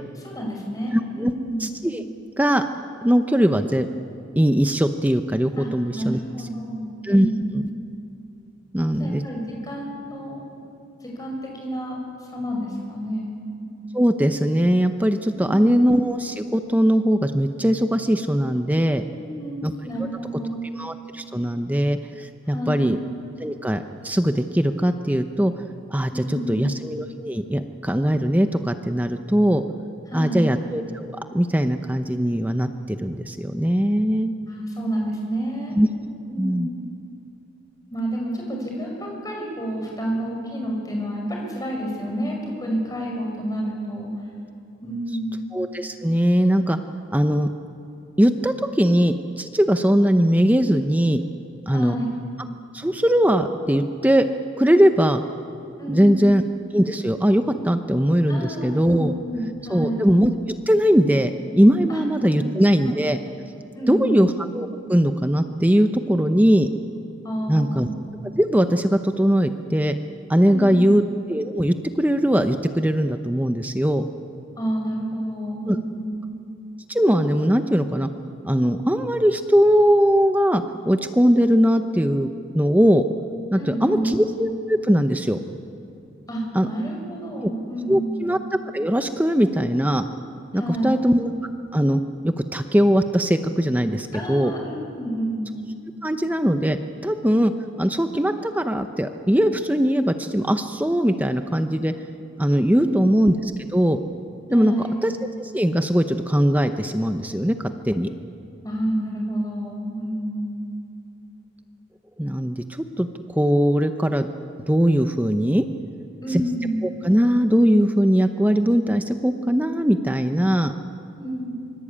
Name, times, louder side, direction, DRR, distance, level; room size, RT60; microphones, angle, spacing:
voice 1, 0.2-1.6 5.6-7.5 9.0-10.4 11.0-13.4 15.4-15.8 19.1-20.7 22.5-22.9 26.1-26.7 30.1-30.5 34.5-35.8 36.3-36.8 37.9-44.1 44.8-45.4 51.7-52.2 55.8-56.3 58.3-60.1 61.9-62.0 62.3-62.5 62.9-63.1 63.7-64.3 67.2-67.9 70.5-70.9 74.6-76.2 83.6-84.2 86.3-88.2 90.5-91.0 94.1-95.5 102.7-103.1 104.5-104.9 108.6-110.6 116.2-116.8 121.1-121.5, right 1 dB, 20° left, 0 dB, 6.2 m, -29 dB
voice 2, 1.6-2.0 2.4-2.6 3.0-3.9 4.4-6.2 7.0-7.3 7.5-7.6 8.7-9.2 13.9-19.0 19.6-19.7 20.8-23.0 23.4-25.5 25.9-29.6 30.1-34.3 35.7-35.9 36.4-36.7 45.5-46.8 47.1-47.5 48.2-51.2 51.7-52.0 52.7-54.3 54.6-55.2 55.9-56.4 56.7-59.1 59.7-60.3 60.7-63.2 63.9-66.7 67.5-67.9 68.4-69.9 70.3-71.0 71.3-74.0 75.7-75.8 76.9-78.1 78.4-82.3 82.5-83.0 83.5-85.4 86.5-86.7 87.4-87.5 87.9-88.4 88.7-90.0 90.5-91.3 91.7-94.5 96.0-96.8 97.0-97.5 97.8-101.9 102.4-104.0 104.5-104.7 105.0-105.1 105.4-108.1 112.2-114.3 114.7-115.6 116.3-116.4 116.8-120.7, equal, 10° right, 7 dB, 0.8 m, -20 dB
25.0 x 23.0 x 8.7 m, 2.7 s
head